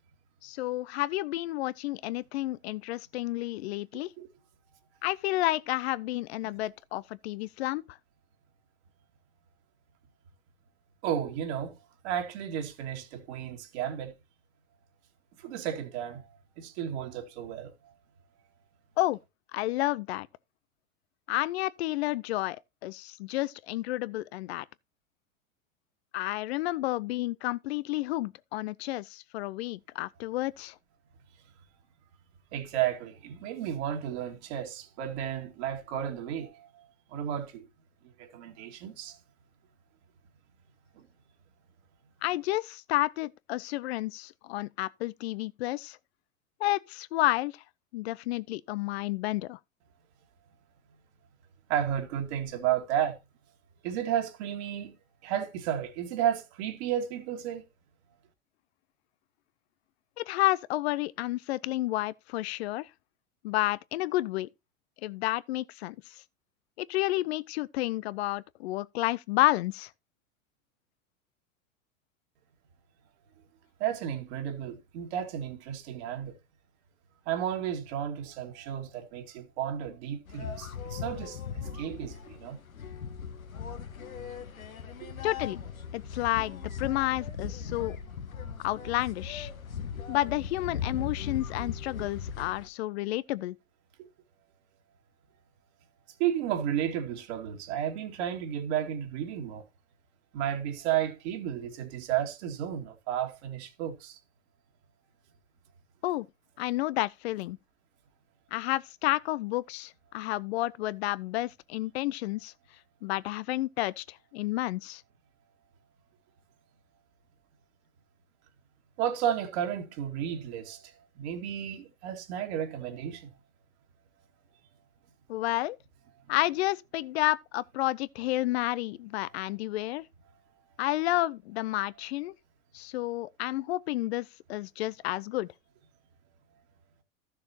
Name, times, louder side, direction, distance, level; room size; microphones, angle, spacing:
voice 1, 0.4-4.1 5.0-8.0 19.0-19.2 19.5-20.3 21.3-22.6 22.8-24.6 26.1-30.7 42.2-46.0 46.6-47.5 47.9-49.6 60.2-62.9 63.4-64.5 65.0-66.0 66.8-69.9 85.2-85.6 85.9-88.0 88.6-89.5 90.1-93.6 106.0-106.3 106.6-107.6 108.5-112.5 113.0-115.0 125.3-125.8 126.3-130.1 130.8-132.3 132.7-135.5, left 17 dB, 50° left, 0.6 m, -30 dB
voice 2, 11.0-11.7 12.0-14.1 15.4-16.3 16.6-17.7 32.5-37.7 38.2-39.2 41.0-41.1 51.7-53.2 53.8-55.0 55.2-57.6 73.8-76.4 77.3-82.6 85.0-85.1 96.2-99.6 100.3-104.2 119.0-123.3, right 10 dB, 50° right, 2.4 m, -33 dB
sound 1, 80.3-92.7, left 6 dB, 80° left, 1.5 m, -38 dB
14.5 x 6.7 x 2.9 m
figure-of-eight pair, 95°, 41 cm